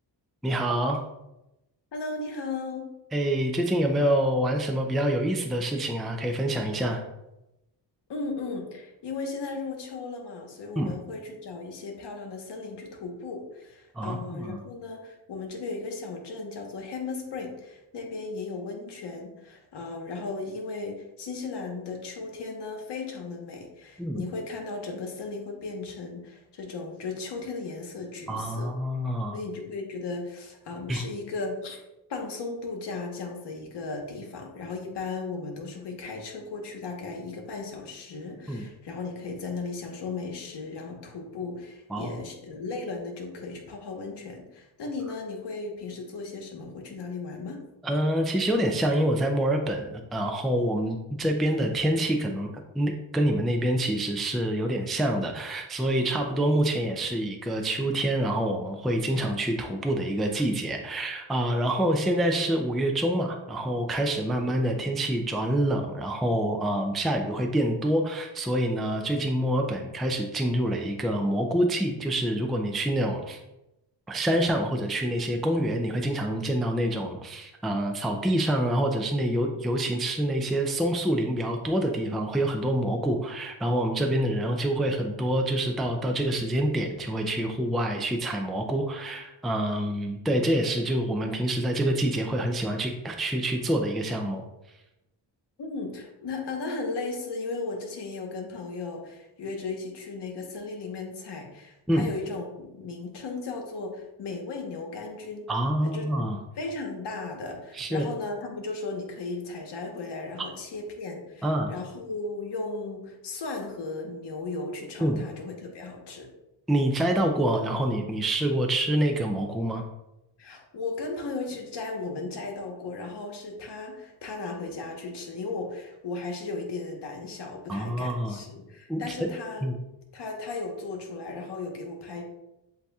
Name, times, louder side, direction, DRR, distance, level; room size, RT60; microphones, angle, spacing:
voice 1, 0.4-1.0 3.1-7.0 10.8-10.9 14.0-14.6 24.0-24.2 28.3-29.4 30.9-31.0 38.5-38.6 41.9-42.1 47.8-73.4 74.1-94.4 101.9-102.1 105.5-106.4 107.7-108.0 111.4-111.7 115.0-115.2 116.7-119.8 127.7-128.4 128.9-129.1 129.6-129.8, right 1 dB, ahead, 3 dB, 0.4 m, -26 dB
voice 2, 1.9-2.9 8.1-28.7 29.3-31.8 32.1-47.6 95.6-105.5 105.8-106.3 106.6-116.3 120.4-129.6 130.1-132.2, left 3 dB, 60° left, 2 dB, 1.1 m, -36 dB
7.8 x 2.8 x 2.3 m, 0.93 s
cardioid pair, 95°, 46 cm